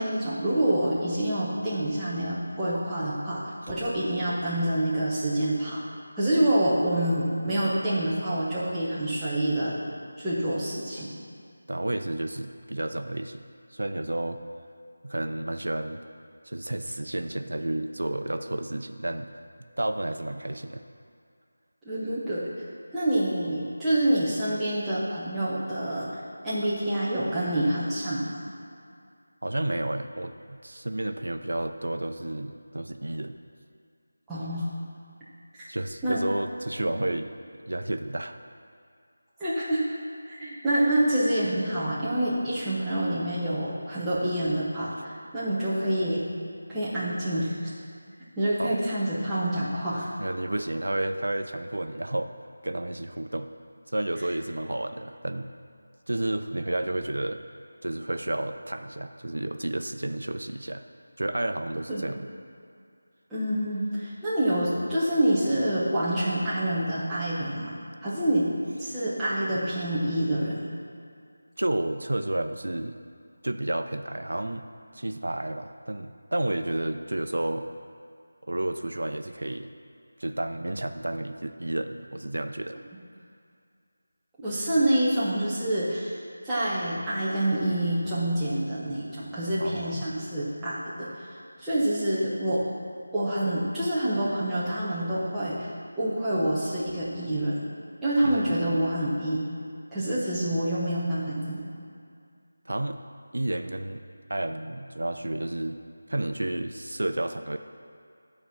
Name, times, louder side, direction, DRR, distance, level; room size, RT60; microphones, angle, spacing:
voice 1, 0.0-5.8 6.2-9.7 10.2-11.2 21.8-22.4 22.9-26.1 26.4-28.4 34.3-34.7 35.6-35.7 36.0-36.2 39.4-40.0 40.2-46.2 46.7-47.5 48.4-50.1 61.9-62.0 63.3-67.7 68.0-68.5 68.8-70.5 84.4-91.3 91.6-92.6 93.1-95.7 96.0-97.6 98.0-99.5 99.9-101.6, right 1 dB, 5° right, -13 dB, 0.8 m, -27 dB
voice 2, 11.7-13.4 13.7-14.4 15.0-16.0 16.5-19.3 19.8-20.8 29.4-33.3 35.7-37.3 37.7-38.4 48.6-48.7 50.2-52.3 52.6-53.5 53.9-55.5 56.1-57.4 57.8-60.8 61.2-62.3 71.6-73.0 73.4-74.7 74.9-77.6 78.5-79.7 80.2-82.8 89.6-90.1 98.2-98.6 102.7-103.0 103.3-104.0 104.3-105.8 106.1-107.6, right 1 dB, 85° right, 7 dB, 0.6 m, -31 dB
11.5 x 4.3 x 5.8 m, 2.3 s
figure-of-eight pair, 180°, 0 cm